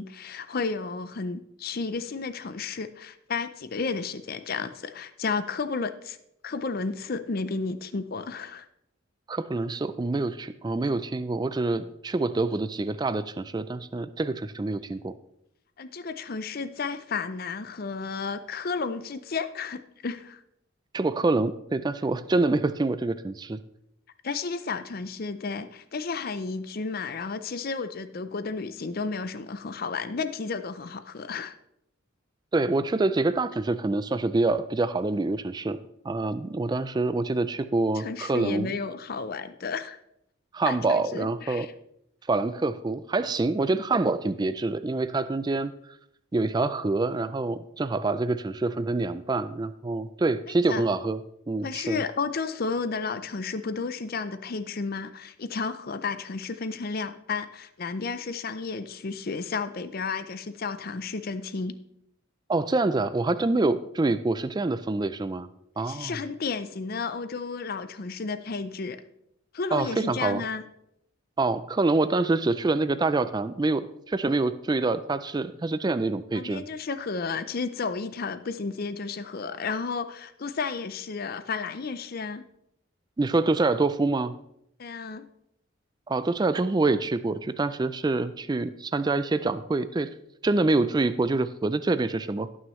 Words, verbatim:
会有很去一个新的城市待几个月的时间，这样子叫科布伦茨。科布伦茨，maybe 你听过？科普伦斯我没有去，我没有听过，我只去过德国的几个大的城市，但是这个城市没有听过。呃，这个城市在法南和科隆之间，去过科隆，对，但是我真的没有听过这个城市。它是一个小城市，对，但是很宜居嘛。然后其实我觉得德国的旅行都没有什么很好玩，但啤酒都很好喝。对，我去的几个大城市可能算是比较比较好的旅游城市啊、我当时我记得去过城市也没科隆、有好玩的大汉堡，然城市。后法兰克福，还行。我觉得汉堡挺别致的，因为它中间有一条河，然后正好把这个城市分成两半。然后对，啤酒很好喝，可嗯，是是欧洲所有的老城市不都是这样的配置吗？一条河把城市分成两半，南边是商业区、学校，北边挨着是教堂、市政厅。哦，这样子啊，我还真没有注意过，是这样的分类是吗？是是哦很典型的欧洲老城市的配置。科隆哦，也是非常好啊。这样啊。哦，科隆我当时只去了那个大教堂，没有，确实没有注意到它是它是这样的一种配置。旁边就是河，其实走一条步行街就是河。然后杜塞也是，法兰也是啊。你说杜塞尔多夫吗？对啊。哦，杜塞尔多夫我也去过，就当时是去参加一些展会，对，真的没有注意过，就是河的这边是什么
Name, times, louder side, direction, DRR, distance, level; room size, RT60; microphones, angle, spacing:
voice 1, 0.0-6.2 6.4-8.7 15.8-20.4 24.2-31.6 37.9-40.0 40.7-41.7 50.7-50.8 51.6-61.7 65.8-69.0 69.5-70.6 76.3-82.4 84.8-85.2, left 4 dB, 45° left, 12 dB, 0.5 m, -32 dB
voice 2, 9.3-15.1 20.9-23.6 32.5-35.8 36.0-38.7 40.5-41.7 42.3-45.7 46.3-51.2 51.5-52.0 62.5-65.5 65.8-66.2 69.7-70.4 71.4-76.7 83.2-84.3 86.1-90.1 90.4-92.6, right 3 dB, 20° right, 13 dB, 0.3 m, -26 dB
18.0 x 6.3 x 3.1 m, 0.77 s
head